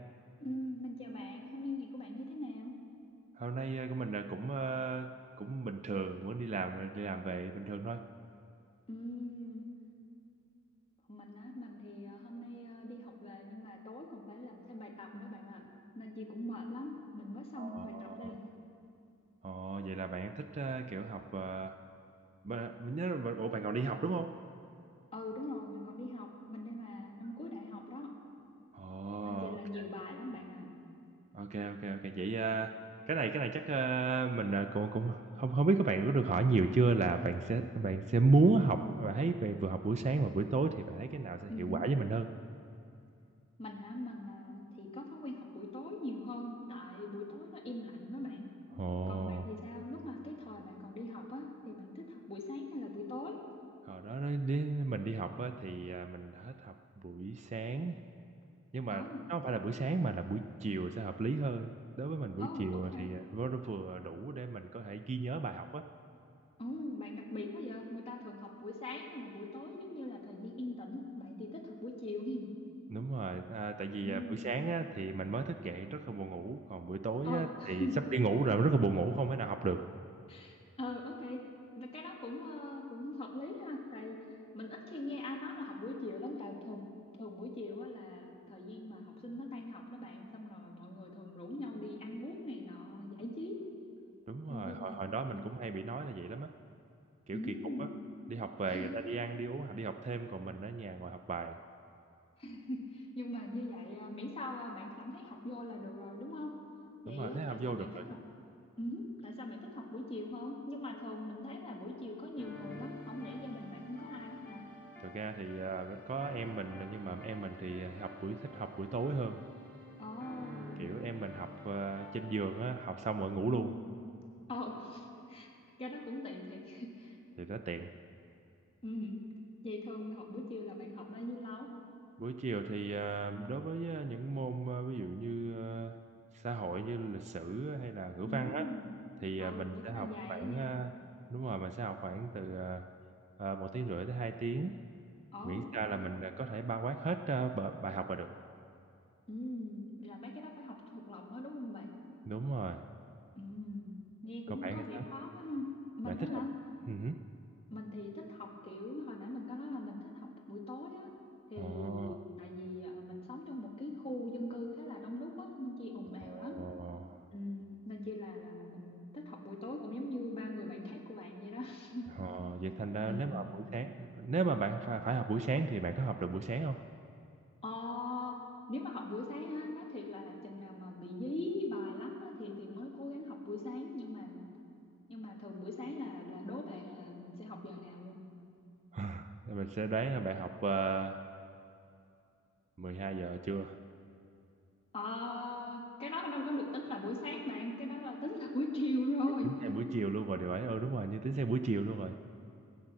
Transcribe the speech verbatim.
Ừm, mình chào bạn, hôm nay ngày của bạn như thế nào? Hôm nay, ơ, của mình, ờ, cũng, ơ, cũng bình thường, vẫn đi làm, ờ, đi làm về bình thường thôi. Ừm, còn mình á, mình thì, ờ, hôm nay, ơ, đi học về nhưng mà tối còn phải làm thêm bài tập nữa bạn ạ, nên chị cũng mệt lắm, mình mới xong bài tập đây. Ồ, ồ, vậy là bạn thích, ơ, kiểu, học, ờ, ba mình nhớ là ủa, bạn còn đi học, đúng hông? Ừ, đúng rồi, mình còn đi học, mình đang là năm cuối đại học đó, Ồ, nên chị ô là kê, nhiều bài lắm bạn ạ. ô kê, ô kê, ô kê. Vậy, a, cái này cái này chắc, ơ, mình, ờ, cũng cũng hông hông biết các bạn có được hỏi nhiều chưa là bạn sẽ bạn sẽ muốn học và thấy bạn vừa học buổi sáng và buổi tối thì bạn thấy cái nào sẽ hiệu quả Ừm. với mình hơn? Mình hả? Mình, à, thì có thói quen học buổi tối nhiều hơn, tại buổi tối nó im lặng á bạn. Còn bạn Ồ. thì sao? Lúc mà cái thời bạn còn đi học á, thì bạn thích học buổi sáng hay là buổi tối? Hồi đó đó đến mình đi học á thì, à, mình thích học buổi sáng, nhưng mà Ồ, nó hông phải là buổi sáng mà là buổi chiều sẽ hợp lý hơn. Đối với mình buổi ồ, chiều OK. thì, à, nó nó vừa đủ để mình có thể ghi nhớ bài học á. Ồ, bạn đặc biệt quá vậy! Người ta thường học buổi sáng nhưng mà buổi tối giống như là thời gian yên tĩnh, bạn thì thích học buổi chiều hen? Đúng rồi, à, tại vì, à, buổi Ừm, sáng á thì mình mới thức dậy rất là buồn ngủ, còn buổi tối á ờ, thì sắp đi ngủ rồi rất là buồn ngủ, không thể nào học được. ờ, OK, và cái đó cũng, ơ, cũng hợp lý ha, tại mình ít khi nghe ai nói là học buổi chiều lắm, tại thường thường buổi chiều á là thời gian mà học sinh nó tan học đó bạn, xong rồi mọi người thường rủ nhau đi ăn uống này nọ, giải trí, Đúng nên rồi, chi hồi là hồi đó mình ừm, cũng hay bị nói là vậy lắm á, kiểu, kỳ cục á, ừm. đi học về người ta đi ăn đi uống hoặc đi học thêm, còn mình ở nhà ngồi học bài. Nhưng mà như vậy, à, miễn sao, a, bạn cảm thấy học vô là được rồi, đúng hông? Đúng Vậy rồi, á, thấy học tại sao vô được bạn thích rồi. học ừm hứm, tại sao bạn thích học buổi chiều hơn? Nhưng mà thường mình thấy là buổi chiều có nhiều người lắm, hổng lẽ gia đình bạn hông có ai á hả? Thực ra thì, à, có em mình nhưng mà em mình thì, à, học buổi thích học buổi tối hơn. Ồ! Kiểu, em mình học, ờ, trên giường á, học xong rồi ngủ luôn Ồ, cái đó cũng tiện thiệt. thì nó tiện. Ừm, vậy thường học buổi chiều là bạn học bao nhiêu lâu? Buổi chiều thì, à, đối với, a, những môn, ơ, ví dụ như, ơ, xã hội như lịch sử á hay là ngữ văn á, Ừm, thì, à, ừ, mình vậy sẽ khá là học dài á khoảng, nha. a đúng rồi, mình sẽ học khoảng từ, ờ, ờ, một tiếng rưỡi tới hai tiếng, miễn Ồ, ô sao là kê. mình, à, có thể bao quát hết, ơ, b bài học là được. Ừm, vậy là mấy cái đó phải học thuộc lòng á, đúng hông bạn? Đúng rồi, Ừm, nghe còn cũng bạn thì có vẻ sao? khó quá ha. Bạn Mình á thích học hả? ừm hứm, Mình thì thích học, kiểu, hồi nãy mình có nói là mình thích học buổi tối á, ồ, thì tại vì, ờ, mình sống trong một cái khu dân cư khá là đông đúc á, nên chi ồn ào lắm. ồ, Ừm, nên chi là là mình thích học buổi tối cũng giống như ba người bạn khác của bạn vậy đó. ồ, vậy thành ra nếu mà Ừm. buổi sáng nếu mà bạn phải phải học buổi sáng thì bạn có học được buổi sáng hông? Ờ, nếu mà học buổi sáng á, nói thiệt là chừng nào mà bị dí bài lắm á, thì thì mới cố gắng học buổi sáng, nhưng mà nhưng mà thường buổi sáng là là đố bạn là mình sẽ học giờ nào luôn. Thì mình sẽ đoán là bạn học, ờ, mười hai giờ trưa. Ờ, cái đó đâu có được tính là buổi sáng bạn, cái đó là tính là buổi chiều Ủa, rồi. tính sang buổi chiều luôn rồi thì phải ừ, đúng rồi, như tính sang buổi chiều luôn rồi.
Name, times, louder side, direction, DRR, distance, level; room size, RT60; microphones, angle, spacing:
voice 1, 0.4-2.7 8.9-9.6 11.1-15.7 15.9-18.4 25.1-28.1 29.2-30.7 41.5-41.8 43.6-48.4 49.1-53.4 58.9-59.3 62.4-62.6 62.9-63.1 66.6-72.5 74.0-74.4 77.2-78.0 80.3-81.5 81.8-84.2 84.5-86.9 87.2-93.6 94.5-95.0 97.3-97.9 98.7-98.9 102.4-106.5 107.0-108.2 108.8-114.6 120.0-120.9 123.5-123.9 124.5-125.5 125.8-127.2 128.8-129.2 129.6-131.7 138.3-138.9 139.4-140.8 145.3-145.7 145.9-146.1 149.3-151.9 153.3-155.7 156.0-156.5 157.7-161.1 161.5-166.6 167.3-172.1 173.0-173.5 177.6-178.3 178.7-184.5 185.1-188.2 194.9-199.5, left 1 dB, 25° left, 1 dB, 1.7 m, -41 dB
voice 2, 3.4-8.1 17.6-18.4 19.4-21.8 22.4-24.4 28.7-29.8 31.3-42.3 48.8-49.5 53.8-56.7 57.0-58.0 58.7-65.9 72.9-79.9 94.3-96.5 97.3-97.9 98.3-101.6 107.1-108.0 115.0-119.4 120.8-123.7 127.4-127.9 132.2-136.0 136.3-138.7 139.2-140.9 141.3-142.9 143.4-144.7 145.4-148.3 152.3-152.8 154.6-155.0 156.0-156.4 156.9-157.2 161.6-162.2 166.2-167.2 172.2-176.8 188.9-191.2 192.8-193.8 199.4-202.2, right 3 dB, 30° right, 9 dB, 0.4 m, -35 dB
pianomotive (with strings), 112.4-122.7, left 1 dB, 10° left, 2.5 m, -50 dB
17.0 x 8.8 x 7.5 m, 2.5 s
head